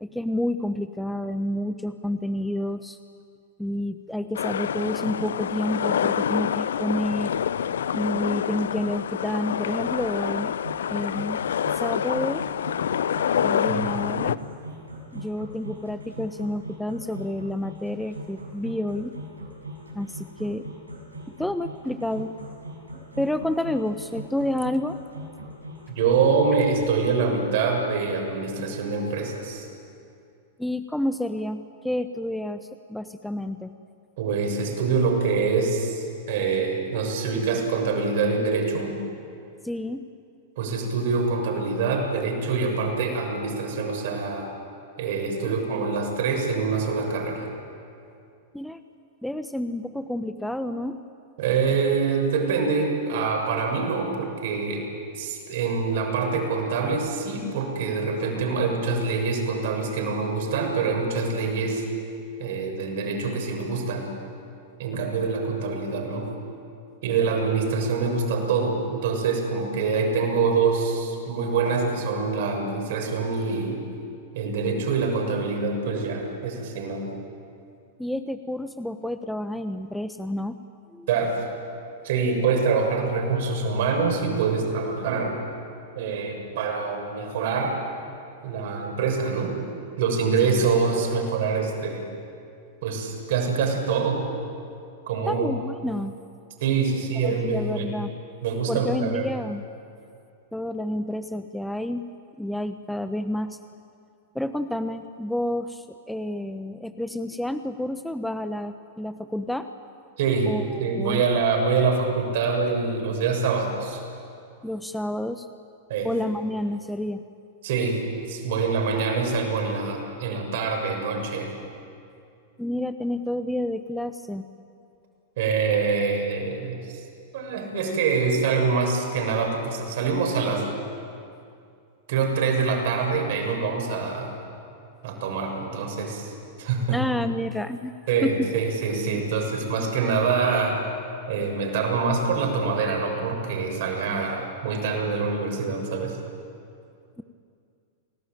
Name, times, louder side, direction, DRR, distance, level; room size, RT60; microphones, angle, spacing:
voice 1, 0.0-3.0 3.6-7.3 7.9-10.6 10.9-11.5 11.8-12.4 13.4-14.4 15.1-19.1 19.9-20.7 21.4-22.3 22.9-25.0 30.6-33.7 39.6-40.0 48.5-48.8 49.2-51.0 78.0-80.5 80.9-81.1 90.5-90.6 95.3-96.2 97.2-98.1 98.7-99.6 100.5-102.0 102.4-103.6 104.3-109.7 110.4-111.2 114.6-115.5 116.0-117.2 122.6-124.5 136.9-137.9 138.2-138.5 139.1-139.3 144.1-144.2, left 1 dB, 5° left, 9 dB, 1.1 m, -29 dB
sound 1, 4.3-14.3, left 9 dB, 70° left, 0.7 m, -27 dB
sound 2, 10.4-26.4, right 1 dB, 85° right, 7.8 m, -40 dB
voice 2, 13.7-14.0 25.9-29.7 34.2-39.0 40.6-44.5 45.0-47.5 51.4-54.9 55.2-61.8 62.4-64.1 64.8-66.3 67.0-73.8 74.3-77.1 81.1-81.4 82.0-85.4 86.0-87.8 88.4-89.6 90.0-92.1 92.8-94.2 95.1-95.5 96.6-97.8 98.4-99.3 110.2-110.5 110.8-114.0 115.9-116.1 117.6-118.0 118.3-121.5 125.4-127.0 127.3-130.7 132.1-134.4 135.0-136.3 136.6-137.0 138.1-140.8 141.3-146.2, right 4 dB, 60° right, 2 dB, 7.0 m, -25 dB
29.5 x 18.5 x 9.1 m, 2.5 s
figure-of-eight pair, 95°, 0 cm